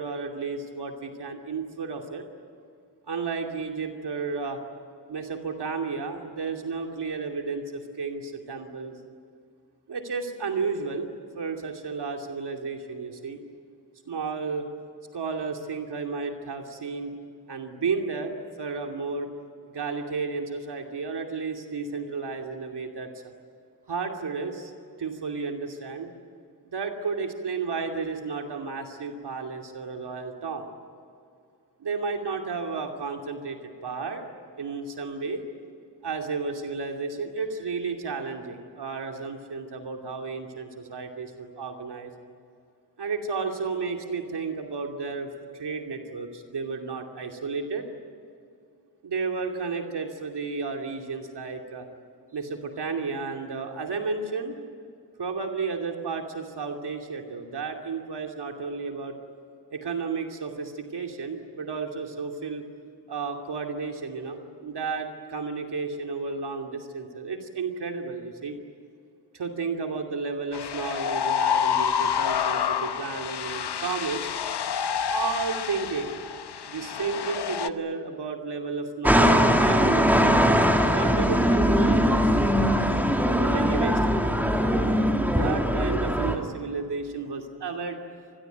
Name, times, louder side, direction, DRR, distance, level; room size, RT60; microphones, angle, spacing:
voice 1, 0.0-2.2 3.1-4.6 5.1-9.0 9.9-11.1 11.3-13.4 14.0-14.7 15.1-17.1 17.5-19.3 19.7-23.1 23.9-24.7 25.0-26.1 26.6-30.7 31.8-34.3 34.6-35.4 36.0-42.1 43.0-47.9 49.0-51.9 52.3-54.5 55.2-59.1 59.7-62.6 63.1-68.6 69.3-74.3 75.1-76.1 76.6-83.0 83.4-84.0 85.3-88.0, right 4 dB, 85° right, 3 dB, 2.8 m, -32 dB
sound 1, 70.5-77.7, left 8 dB, 80° left, 1.0 m, -28 dB
sound 2, 79.0-86.4, equal, 5° right, 2.5 m, -21 dB
27.5 x 21.0 x 9.3 m, 2.4 s
wide cardioid pair, 120°, 39 cm